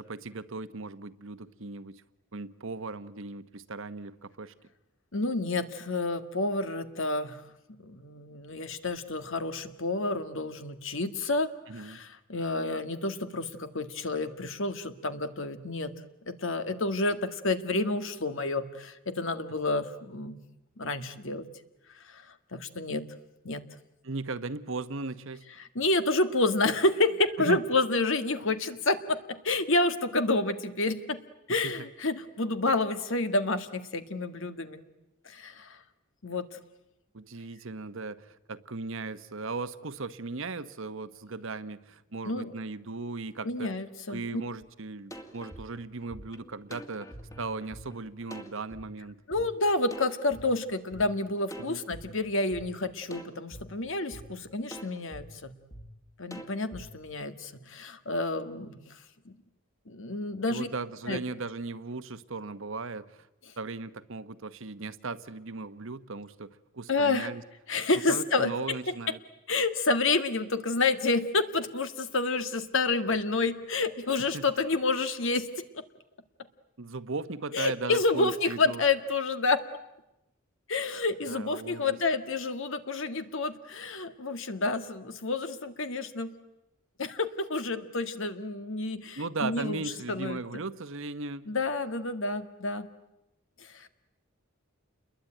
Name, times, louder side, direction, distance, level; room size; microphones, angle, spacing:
voice 1, 0.0-2.0 2.3-4.5 11.7-12.0 24.0-25.5 27.4-27.6 31.6-31.7 37.1-43.7 44.1-47.1 47.4-49.2 51.6-51.8 60.5-63.3 63.6-67.4 68.1-69.2 74.3-74.5 76.8-78.8 81.3-82.0 89.2-91.5, right 3 dB, 65° right, 1.1 m, -37 dB
voice 2, 5.1-7.4 7.8-11.5 11.7-15.9 16.3-20.4 20.8-21.5 22.5-23.1 23.4-23.6 25.6-29.2 29.4-31.2 31.5-34.8 35.3-35.8 36.2-36.5 42.2-42.5 43.5-44.4 49.3-55.5 56.2-58.8 59.3-59.4 59.9-60.7 61.1-61.2 66.9-67.3 67.7-68.8 69.5-75.5 77.5-79.6 80.7-86.3 87.0-89.8 90.1-90.4 91.5-92.9 93.7-93.9, left 3 dB, 65° left, 1.9 m, -29 dB
sound 1, 44.6-44.7 45.1-48.8 49.3-49.4 49.9-51.0 51.5-52.0 52.5-52.6 53.1-53.6 54.1-54.2 54.7-55.2 55.7-55.8 56.3-56.8, right 1 dB, 15° left, 2.1 m, -45 dB
29.5 x 22.0 x 9.1 m
head